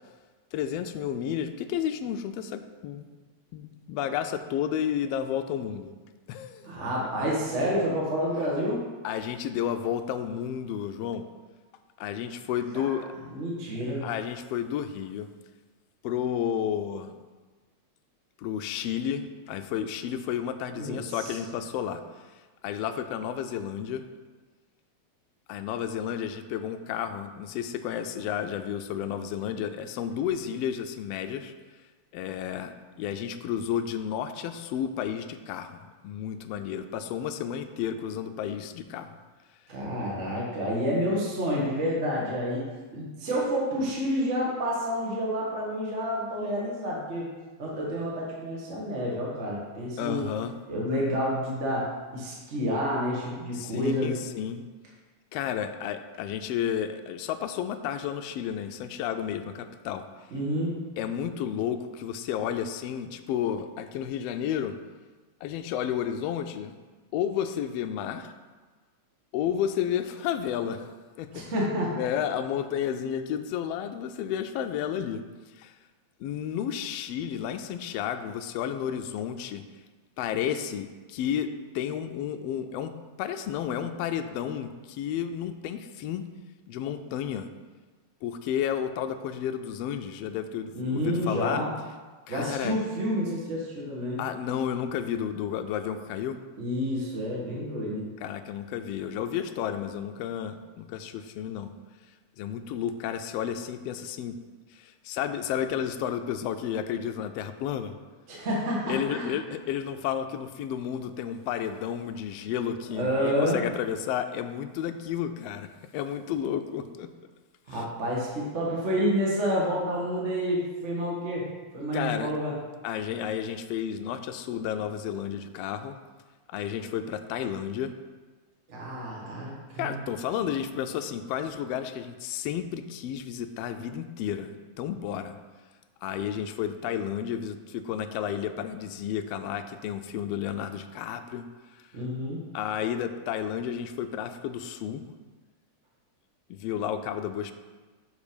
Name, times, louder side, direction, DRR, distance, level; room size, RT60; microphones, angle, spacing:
voice 1, 0.5-3.1 3.5-5.9 6.3-6.6 9.0-11.2 12.0-13.0 14.0-15.3 16.0-17.2 18.4-22.0 22.6-24.0 25.5-31.5 32.1-32.7 33.0-39.1 50.0-50.6 53.5-54.7 55.3-60.1 61.0-64.7 65.4-66.8 67.1-68.3 69.3-71.4 72.0-75.2 75.6-75.7 76.2-79.6 80.2-81.5 81.7-86.3 86.7-87.5 88.2-91.6 92.3-92.8 94.2-96.4 98.2-101.7 102.4-104.3 104.7-107.9 108.9-117.1 117.7-117.8 121.9-122.3 122.8-126.0 126.5-127.9 129.8-135.3 136.0-141.4 142.5-145.1 146.5-147.5, left 9 dB, 90° left, 8 dB, 1.4 m, -32 dB
voice 2, 6.6-8.8 12.7-13.0 13.3-14.0 20.7-21.4 39.7-42.6 42.9-47.3 47.6-50.3 50.7-54.1 60.3-60.8 71.3-72.0 90.7-91.7 92.3-94.2 96.6-98.1 108.3-109.3 112.9-113.6 117.7-121.5 121.7-122.5 128.7-130.0 141.9-142.4, equal, 40° right, -4 dB, 1.0 m, -29 dB
6.8 x 5.2 x 5.0 m, 1.3 s
omnidirectional pair, 3.3 m